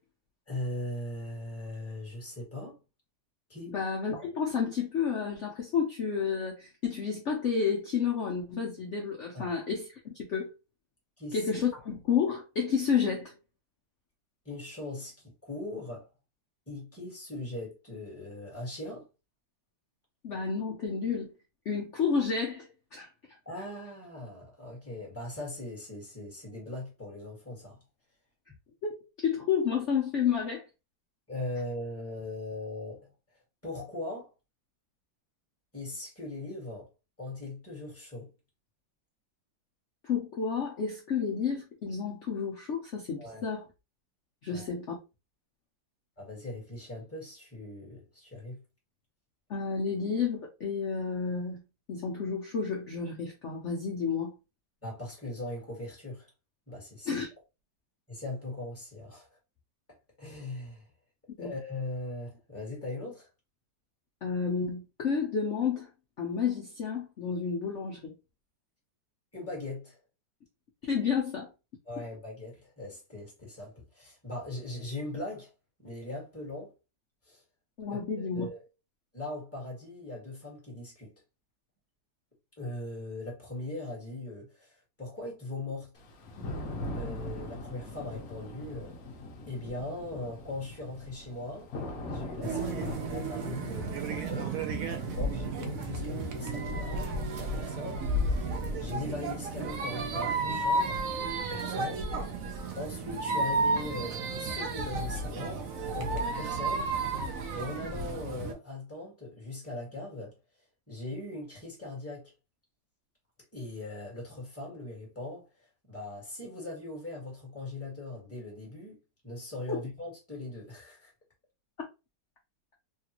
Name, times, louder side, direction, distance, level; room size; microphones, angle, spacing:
voice 1, 0.5-2.8 3.5-3.7 9.3-9.5 11.2-11.4 14.4-16.1 16.7-19.1 23.4-27.8 31.3-33.1 33.6-34.3 35.7-36.9 37.2-38.3 43.2-43.4 44.5-44.7 46.2-48.6 54.8-56.3 56.7-57.1 58.1-59.3 60.2-60.9 61.4-63.3 69.3-70.0 71.8-75.5 75.8-76.7 77.3-77.4 77.8-78.6 79.1-81.1 82.6-85.9 86.9-88.9 89.5-91.7 92.0-94.6 95.1-101.0 101.5-102.1 102.8-105.7 105.9-106.9 107.5-110.3 110.9-112.3 113.5-115.5 115.9-119.0 119.2-121.1, left 2 dB, 10° left, 1.1 m, -40 dB
voice 2, 3.7-9.9 10.1-10.5 11.3-13.3 20.2-21.3 21.7-23.1 28.8-29.0 29.2-30.6 40.0-43.6 44.4-45.0 49.5-51.6 51.9-54.3 57.1-57.3 61.4-61.5 64.2-65.9 66.2-68.1 70.8-71.5 77.8-78.5 119.7-119.8, left 6 dB, 85° left, 0.6 m, -30 dB
Thunder / Rain, 86.0-101.7, left 2 dB, 65° left, 1.0 m, -43 dB
sound 1, 92.4-108.5, right 2 dB, 75° right, 0.7 m, -32 dB
3.3 x 2.4 x 2.8 m
omnidirectional pair, 2.1 m